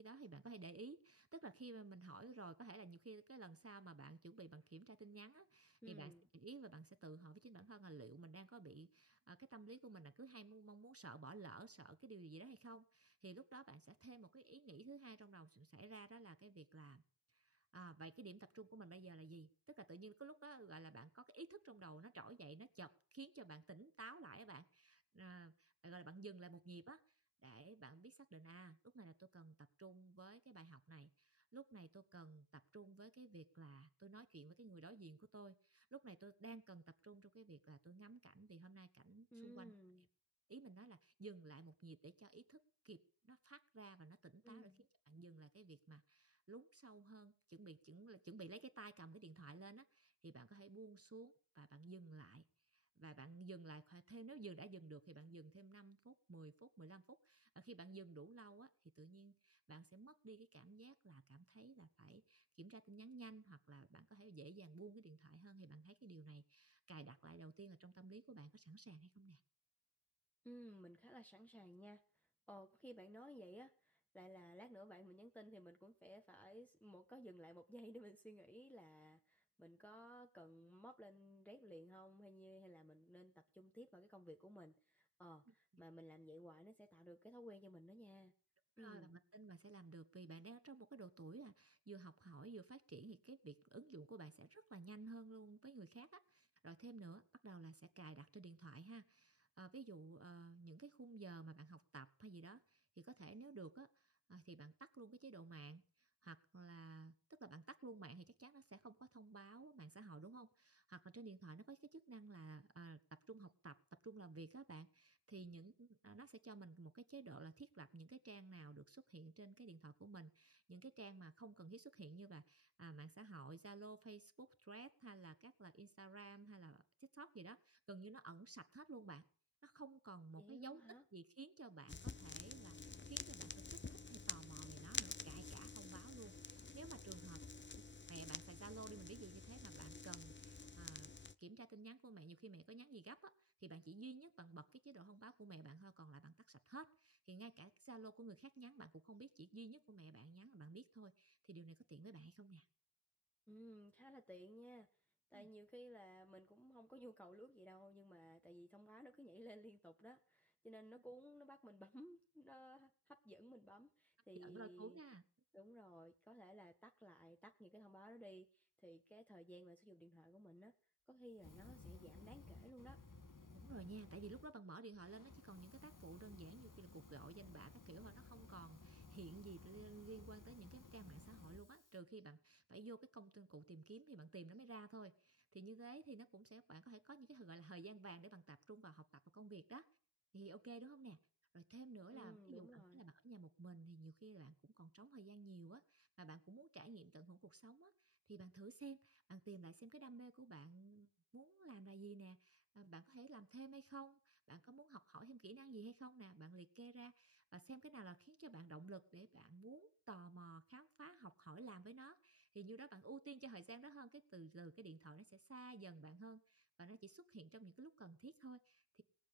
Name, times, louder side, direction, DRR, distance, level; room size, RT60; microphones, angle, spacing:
voice 1, 0.0-17.0 17.3-27.0 27.4-32.5 32.7-39.7 40.5-42.6 42.8-44.7 45.1-52.4 52.7-58.7 59.0-69.4 85.5-85.8 88.8-107.1 107.4-113.0 113.3-113.7 114.0-129.2 129.6-130.8 131.1-133.8 134.1-137.4 137.8-141.1 141.4-152.7 155.3-155.5 164.4-165.2 173.5-189.0 189.3-189.9 190.3-191.2 191.5-219.0, right 3 dB, 35° right, 10 dB, 1.3 m, -55 dB
voice 2, 5.8-6.3 39.3-40.1 44.4-44.8 70.4-72.0 72.5-88.3 88.8-89.1 130.4-131.0 153.5-154.9 155.3-165.0 165.5-170.7 171.1-173.0 192.1-193.0, equal, 5° left, 2 dB, 1.5 m, -58 dB
sound 1, 131.9-141.3, left 4 dB, 30° left, 0.7 m, -50 dB
Fire, 171.3-174.5 174.9-182.0, left 3 dB, 50° left, 1.7 m, -59 dB
19.5 x 7.5 x 8.9 m, 0.42 s
wide cardioid pair, 75°, 39 cm